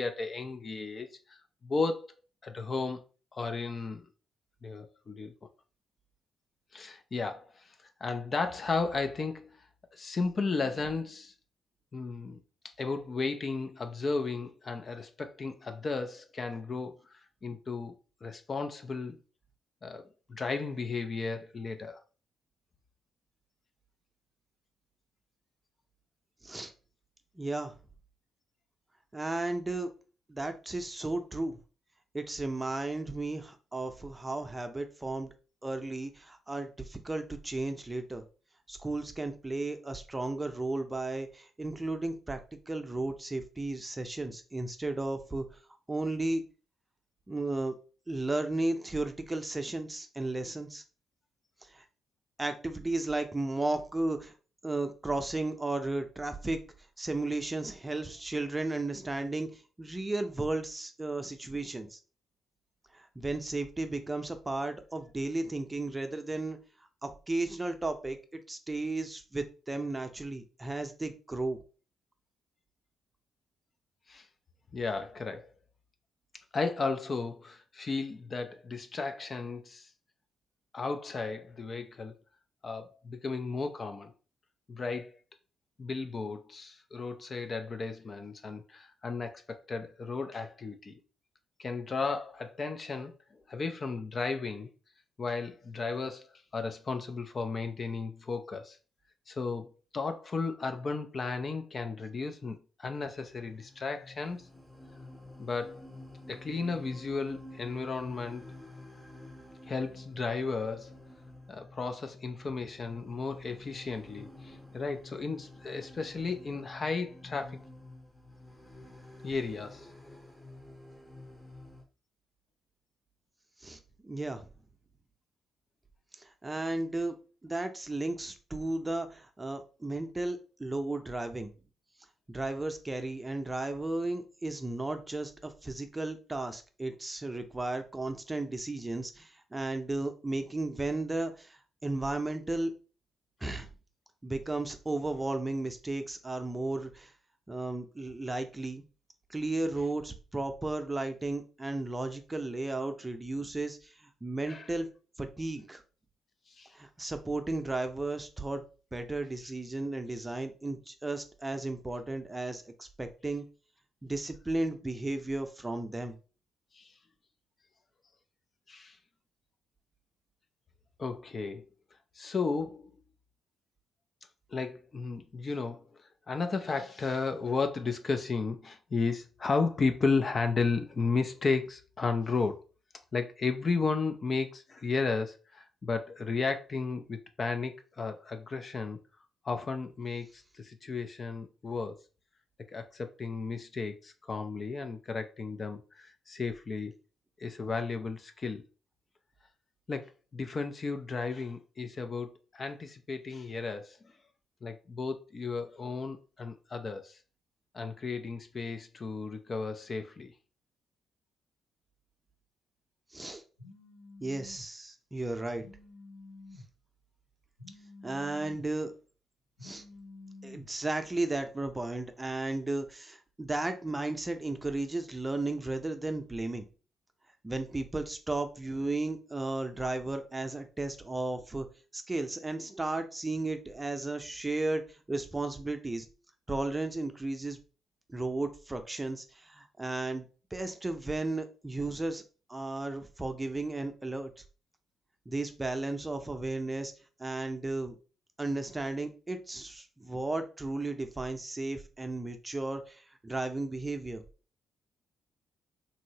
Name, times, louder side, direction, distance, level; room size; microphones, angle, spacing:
voice 1, 0.0-2.1 2.4-3.0 3.3-4.1 4.6-5.3 6.7-7.7 8.0-9.6 9.9-11.3 11.9-12.4 12.8-19.2 19.8-20.0 20.3-22.0 74.1-74.3 74.7-75.5 76.5-79.9 80.7-82.1 82.6-84.1 84.7-85.2 85.8-91.0 91.6-93.1 93.5-94.7 95.2-98.8 99.3-104.5 105.4-105.9 106.3-108.4 109.7-110.9 111.5-117.6 119.2-119.9 154.5-154.7 156.6-156.7 166.7-166.9 168.7-169.0 171.0-171.6 172.2-172.9 174.5-175.9 176.3-182.6 183.1-189.0 189.4-191.9 192.7-196.9 197.4-198.6 199.9-200.1 200.3-202.3 202.5-204.0 204.6-207.2 207.7-210.3, left 4 dB, 45° left, 0.4 m, -34 dB
voice 2, 27.4-27.7 29.1-29.9 30.3-31.6 32.1-35.3 35.6-38.2 38.7-45.5 45.9-46.4 47.3-47.7 48.1-50.8 51.7-51.8 52.4-54.3 54.6-56.6 57.0-62.0 62.9-66.6 67.0-68.2 68.5-71.6 123.6-124.5 126.4-127.1 127.4-131.5 132.3-142.7 143.4-143.7 144.2-147.1 147.5-148.8 149.3-154.9 155.2-155.8 156.7-158.6 158.9-163.4 164.0-166.2 213.1-213.4 214.2-215.6 218.0-218.9 219.6-219.8 220.4-226.6 227.4-231.7 231.9-236.1 236.5-237.6 238.1-240.2 240.5-242.2 242.5-244.4 245.3-246.9 247.2-248.0 248.4-254.2, right 2 dB, 20° right, 0.6 m, -34 dB
sound 1, 103.2-121.8, left 2 dB, 10° left, 0.8 m, -50 dB
Telephone, 213.6-214.6 215.6-216.6 217.6-218.6 219.6-220.6, left 3 dB, 85° left, 1.3 m, -49 dB
3.0 x 2.7 x 2.8 m
supercardioid pair, 50°, 0 cm